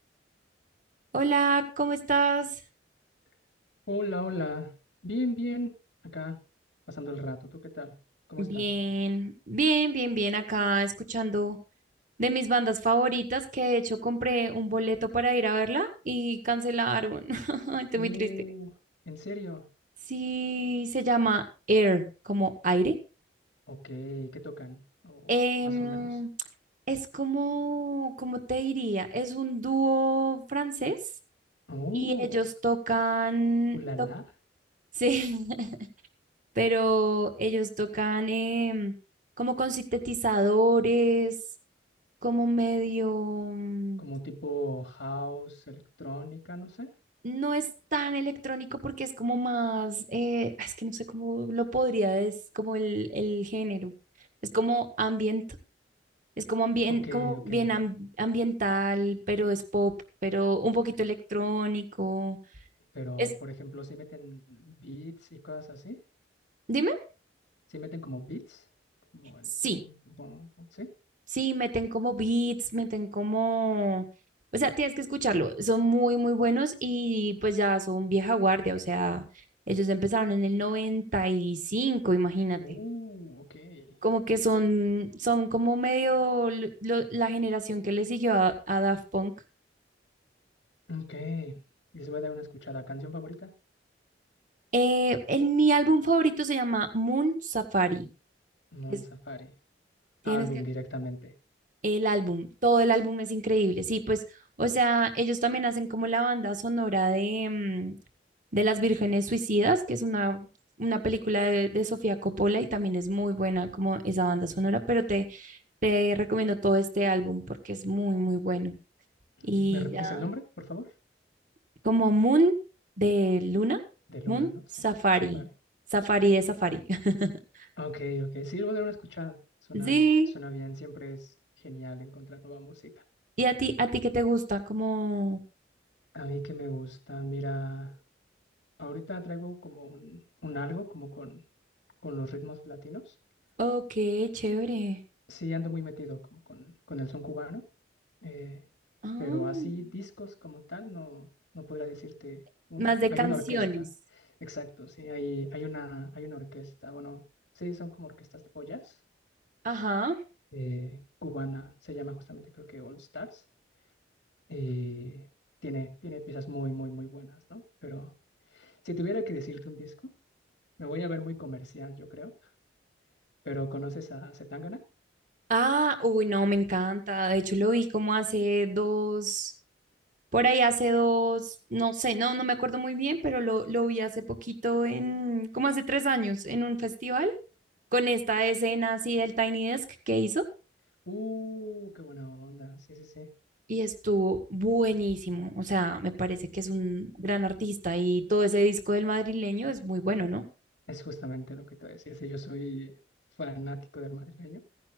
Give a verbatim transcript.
Hola, ¿cómo estás? Hola, hola. Bien, bien. Acá, pasando el rato. ¿Tú qué tal? ¿Cómo estás? Bien, bien, bien, bien. Acá escuchando de mis bandas favoritas, que de hecho compré un boleto para ir a verla y cancelaron. Estoy muy triste. Uh, ¿en serio? Sí, se llama Air, como aire. Ok, ¿qué tocan? O más o menos. Em, es como, ¿cómo te diría? Es un dúo francés y Oh, ellos tocan, to- ulala. sí. Pero ellos tocan em, como con sintetizadores, como medio, mm, Como tipo house, electrónica, no sé. no es tan electrónico porque es como más, eh, es que no sé cómo lo podría, es como el, el género, es como ambient, es como, Ok, ambien- como ok. bien am- ambiental, pero es pop, pero un poquito electrónico. Pero, Es, por ejemplo, si meten beats y cosas así. dime. Si meten como beats. Como el pum, Sí. pum, pum, ¿sí? Sí, meten como beats, meten como... O sea, tienes que escucharlo. Son muy, muy buenos y pues ya son vieja guardia. O sea, ellos empezaron en el noventa y cinco, imagínate. Uh, ok. Como que son, son como medio lo- lo- la generación que le siguió a, a Daft Punk. Ok. Y les voy a dar una escuchada. ¿Canción favorita? Eh, en mi álbum favorito se llama Moon Safari. Moon Es- Safari. Tienes Álbum que directamente. El álbum, todo el álbum es increíble, sí, pues, o sea, ellos también hacen como la banda sonora de, mm, de Las Vírgenes Suicidas, que es una, una película de, de Sofía Coppola y también es muy buena como esa banda sonora, pero te, te recomiendo todo este álbum porque es muy, muy bueno. ¿Me Y repites el ya, nombre, por favor? como Moon de Luna, De Luna, Moon ¿no? Sí. Safari, Safari. Safari de Safari. Ok, ok. Sí, lo voy a dar una escuchada. Suena, Sí, suena bien. Siempre es genial encontrar nueva música. ¿y a ti, a ti qué te gusta? Como... A mí que me gusta, mira, ahorita traigo como un, un algo como con, con los ritmos latinos. Ok, chévere. Sí, ando muy metido como con, con el son cubano. eh, pero Ah, así discos como tal, no, no podría decirte uno. más de Hay una orquesta. canciones. Exacto, sí, hay, hay una, hay una orquesta. Bueno, sí, son como orquestas tipo jazz. Ajá. eh, cubana, se llama justamente creo que All Stars. eh, tiene, tiene piezas muy, muy, muy buenas, ¿no? Pero si tuviera que decirte un disco, me voy a ver muy comercial, yo creo. Pero ¿conoces a Zetangana? Ah, uy, no, me encanta. De hecho, lo vi como hace dos, por ahí hace dos, no sé, no, no me acuerdo muy bien, pero lo, lo vi hace poquito en, como hace tres años, en un festival, con esta escena así del Tiny Desk que hizo. Uh, qué buena onda, sí, sí, sí. Y estuvo buenísimo. O sea, me parece que es un gran artista y todo ese disco del madrileño es muy bueno, ¿no? Es justamente lo que te decía. Sí, yo soy fanático del madrileño.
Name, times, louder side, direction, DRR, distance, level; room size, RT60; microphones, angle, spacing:
voice 1, 1.1-2.5 8.4-11.6 12.2-18.3 20.1-21.4 21.7-23.0 25.3-26.3 26.9-31.0 31.9-33.8 35.0-35.7 36.6-38.9 39.4-41.3 42.2-44.0 47.2-47.7 47.9-53.9 54.5-55.4 56.4-59.9 60.2-62.4 63.2-63.3 66.7-67.0 69.6-69.8 71.3-74.0 74.5-79.2 79.7-82.8 84.0-89.3 94.7-98.1 98.9-99.0 100.3-100.5 101.8-104.2 104.6-108.0 108.5-110.5 110.8-115.6 115.8-118.7 119.4-120.3 121.8-122.5 123.0-123.8 124.3-124.5 124.8-125.5 125.9-127.3 129.7-130.3 133.4-135.4 143.6-145.0 149.0-149.7 152.8-153.8 159.6-160.2 175.5-179.5 180.3-187.3 187.9-190.4 193.7-200.4, right 2 dB, 45° right, 7 dB, 1.8 m, -27 dB
voice 2, 3.9-4.7 5.0-5.8 6.1-6.4 6.9-8.0 8.3-8.7 17.9-18.7 19.1-19.6 23.7-25.3 25.6-26.1 31.7-32.4 33.7-34.2 44.0-46.9 56.9-57.7 62.9-66.0 67.7-68.6 69.1-70.9 82.6-84.0 90.9-91.6 91.9-93.5 98.7-99.5 100.2-101.3 119.4-120.9 124.1-124.9 125.2-125.4 127.8-129.4 129.7-130.1 130.3-131.3 131.6-132.9 136.1-137.9 138.8-141.4 142.0-143.1 145.3-147.6 148.2-148.6 149.2-151.3 151.5-152.4 152.7-153.9 154.1-157.2 157.6-158.9 160.5-163.4 164.5-165.3 165.6-168.1 168.5-170.1 170.8-172.3 173.4-174.8 191.1-193.3 200.9-202.9 203.4-204.6, left 1 dB, 80° left, 6 dB, 2.6 m, -37 dB
16.0 x 10.5 x 3.9 m, 0.32 s
head